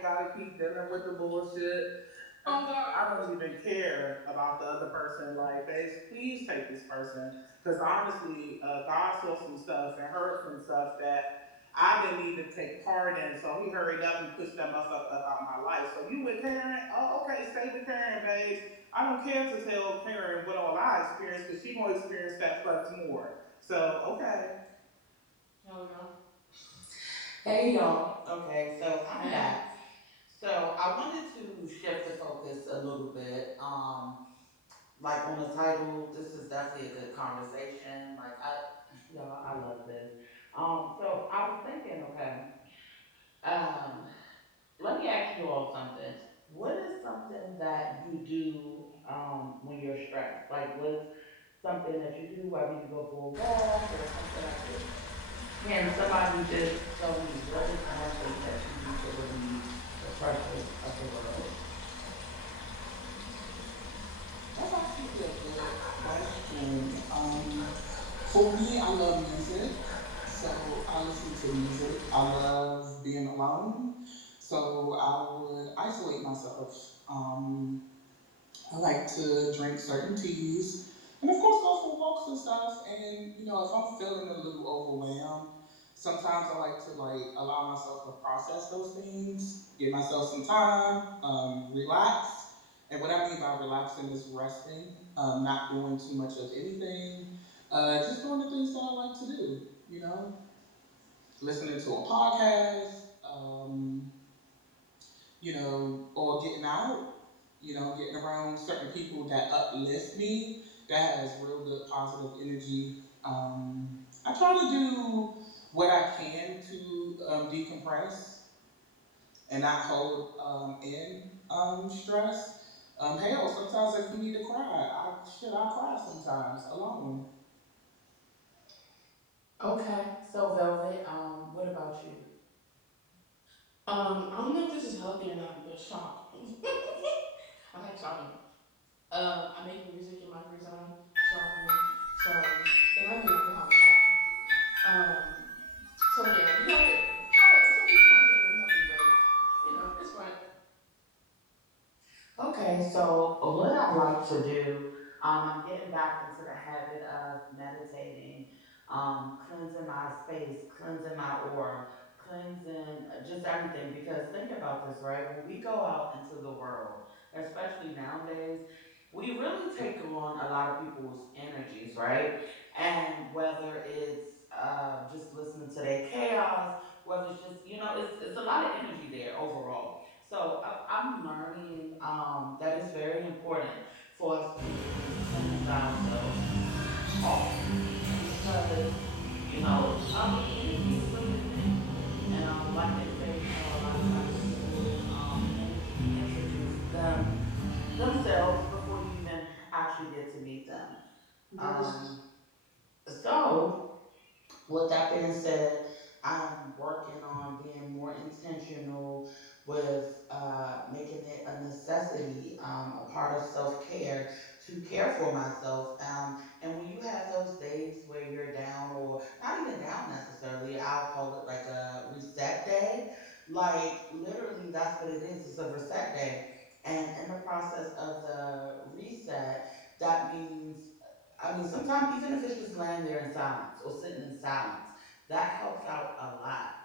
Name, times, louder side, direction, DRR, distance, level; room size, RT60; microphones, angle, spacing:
voice 1, 0.0-2.2 2.9-7.3 7.6-11.3 11.7-18.6 18.9-23.3 23.7-24.5 64.5-69.9 70.3-77.8 78.6-85.4 85.7-88.0 88.2-92.4 92.9-99.6 99.9-100.3 101.4-104.1 105.1-107.0 107.6-112.9 113.2-114.0 114.2-118.4 119.5-127.2 201.5-201.9, right 1 dB, 55° right, -5 dB, 0.7 m, -32 dB
voice 2, 2.4-3.2 25.6-26.1 29.2-29.5 133.9-138.3 139.1-140.9 141.2-141.8 142.2-142.6 143.0-144.2 144.8-145.3 145.8-149.1 149.6-150.3, equal, 10° left, -10 dB, 1.1 m, -37 dB
voice 3, 26.5-29.6 29.8-34.1 35.0-38.6 38.9-43.0 43.4-44.3 44.8-46.1 46.5-51.4 51.6-54.8 55.6-59.6 60.0-61.5 129.6-132.2 152.1-174.1 174.5-186.6 187.2-191.7 192.3-200.9 201.6-202.1 203.1-203.7 204.7-230.7 231.0-231.1 231.4-236.7, equal, 30° left, -10 dB, 1.2 m, -35 dB
sound 1, 53.3-72.5, left 2 dB, 60° left, 0.4 m, -40 dB
sound 2, 141.1-145.5 146.0-150.0, equal, 85° left, 1.1 m, -23 dB
sound 3, 184.6-199.3, right 1 dB, 25° right, 0.8 m, -33 dB
2.4 x 2.3 x 2.7 m, 0.88 s
head